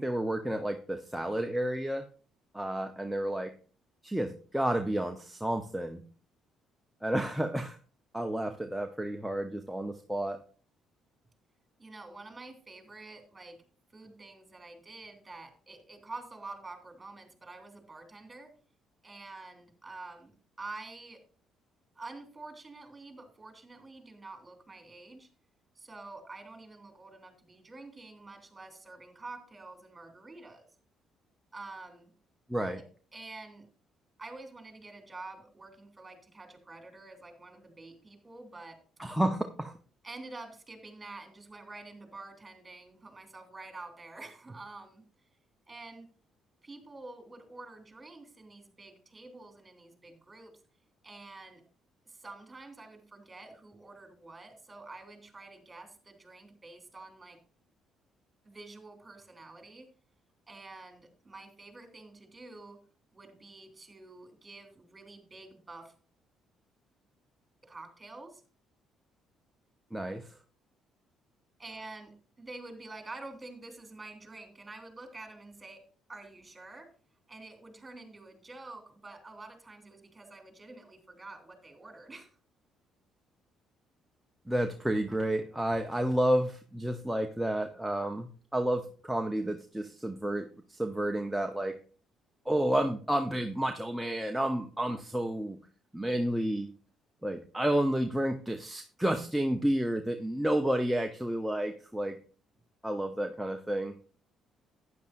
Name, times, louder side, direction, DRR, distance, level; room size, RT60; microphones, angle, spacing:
voice 1, 0.0-2.0 2.5-3.5 4.0-6.0 7.0-7.8 8.1-10.4 32.5-32.8 39.0-39.7 69.9-70.3 84.5-91.7 92.5-95.6 95.9-96.7 97.2-102.2 102.8-104.0, right 1 dB, 5° right, 5 dB, 0.9 m, -31 dB
voice 2, 11.8-13.6 13.9-18.5 19.0-21.2 21.9-25.3 25.7-30.6 31.5-32.1 32.7-32.8 33.1-33.7 34.2-38.8 40.0-45.0 45.7-46.1 46.6-50.5 51.0-51.6 52.0-57.4 58.4-59.9 60.5-62.8 63.1-65.9 67.6-68.4 71.6-75.8 76.1-76.9 77.3-82.3, right 3 dB, 25° right, 4 dB, 3.2 m, -48 dB
12.0 x 9.5 x 2.6 m, 0.40 s
hypercardioid pair, 55°, 0 cm